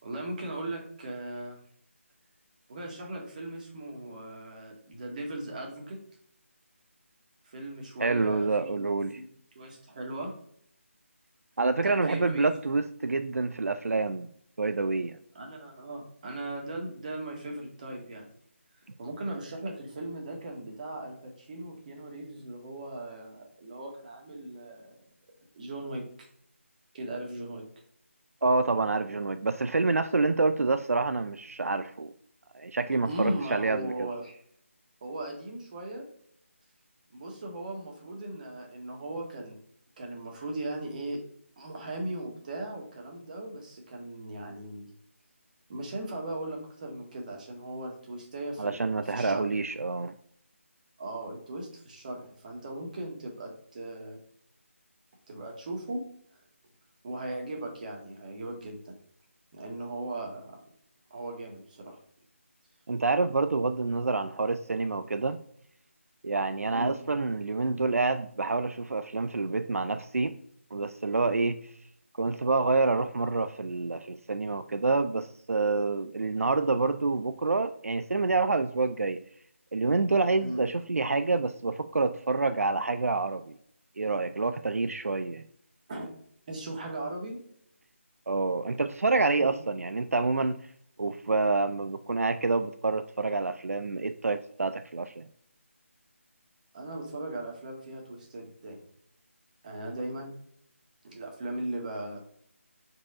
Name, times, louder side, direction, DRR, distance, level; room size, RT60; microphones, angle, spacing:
voice 1, 0.0-1.6 2.7-6.0 7.4-8.9 9.1-9.2 9.6-10.3 11.8-12.6 15.3-18.3 19.0-25.0 25.5-26.3 26.9-27.6 33.0-34.4 35.0-36.0 37.1-39.6 40.0-41.2 41.6-44.9 45.7-49.5 51.0-54.2 55.3-56.0 56.3-56.4 57.0-59.0 59.5-60.6 61.1-62.0 66.7-66.9 80.4-80.6 85.9-86.1 86.5-87.4 89.4-89.6 96.7-98.9 99.6-100.3 101.0-102.2, right 1 dB, 35° right, 1 dB, 1.9 m, -38 dB
voice 2, 8.0-9.2 11.6-14.3 14.6-15.2 28.4-32.1 32.5-34.1 48.6-50.1 62.9-65.4 66.2-70.3 70.7-71.7 72.2-79.2 79.7-83.5 84.0-85.4 88.3-90.6 91.0-95.3, right 3 dB, 85° right, 10 dB, 0.5 m, -27 dB
4.8 x 4.7 x 4.8 m, 0.66 s
figure-of-eight pair, 165°, 8 cm